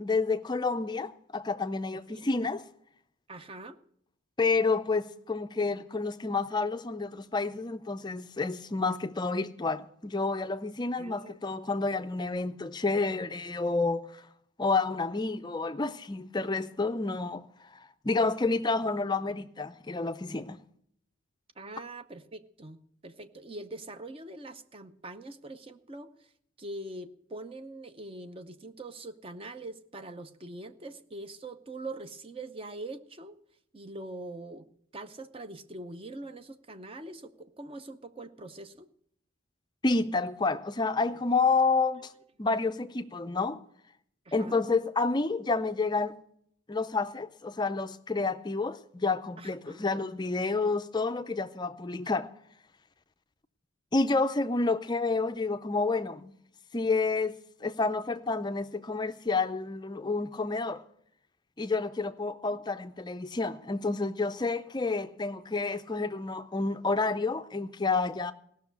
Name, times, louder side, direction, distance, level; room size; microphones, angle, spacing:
voice 1, 0.0-2.6 4.4-14.0 14.6-17.4 17.7-20.6 39.8-42.1 42.4-43.6 44.3-46.2 46.7-52.3 53.9-56.3 56.7-60.8 61.6-68.3, left 3 dB, 20° left, 0.4 m, -29 dB
voice 2, 3.3-3.8 11.0-11.4 21.6-26.3 26.6-33.4 33.7-34.7 34.9-38.9 44.3-44.6 49.4-49.8, right 2 dB, 25° right, 0.6 m, -43 dB
16.5 x 6.3 x 8.1 m
head